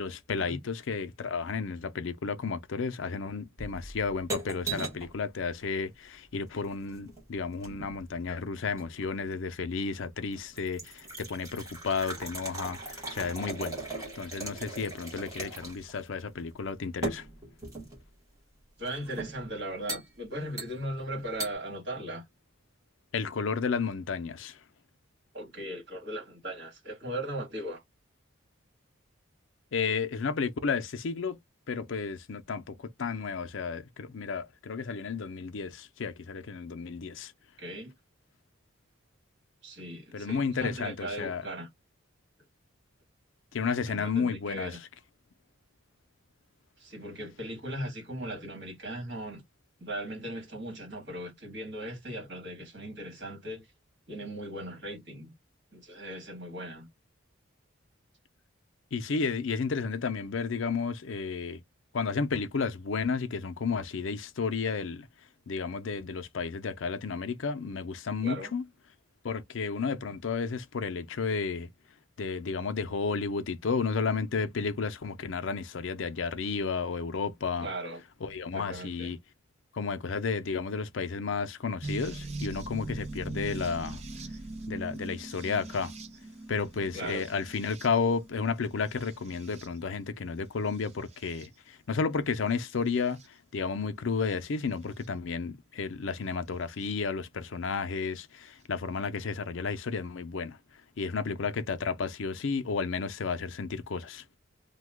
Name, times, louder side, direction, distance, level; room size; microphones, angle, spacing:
voice 1, 0.0-17.3 23.1-24.6 29.7-31.4 31.7-37.3 40.1-41.4 43.5-44.8 58.9-61.6 61.9-65.1 65.5-68.6 69.2-71.7 72.2-77.7 78.2-79.2 79.7-84.0 84.7-85.9 86.5-104.4, left 5 dB, 70° left, 0.5 m, -32 dB
sound 1, 3.6-5.1 6.6-8.0 8.8-9.4 9.9-10.0 10.3-15.9 16.2-16.3 17.0-18.0 18.9-19.4 19.9-20.1 20.6-21.0 21.4-21.5, right 2 dB, 15° right, 1.2 m, -39 dB
voice 2, 18.8-22.2 25.3-27.8 37.6-37.9 39.6-41.7 43.9-44.8 46.8-49.4 49.8-53.7 54.1-55.3 55.7-56.9 68.2-68.5 77.6-78.0 78.5-79.1 86.9-87.2, right 1 dB, 55° right, 1.8 m, -38 dB
sound 2, 81.8-90.0 90.7-91.5 92.6-93.3 95.0-95.1 96.8-96.9, right 2 dB, 30° right, 0.5 m, -41 dB
2.8 x 2.3 x 3.4 m
head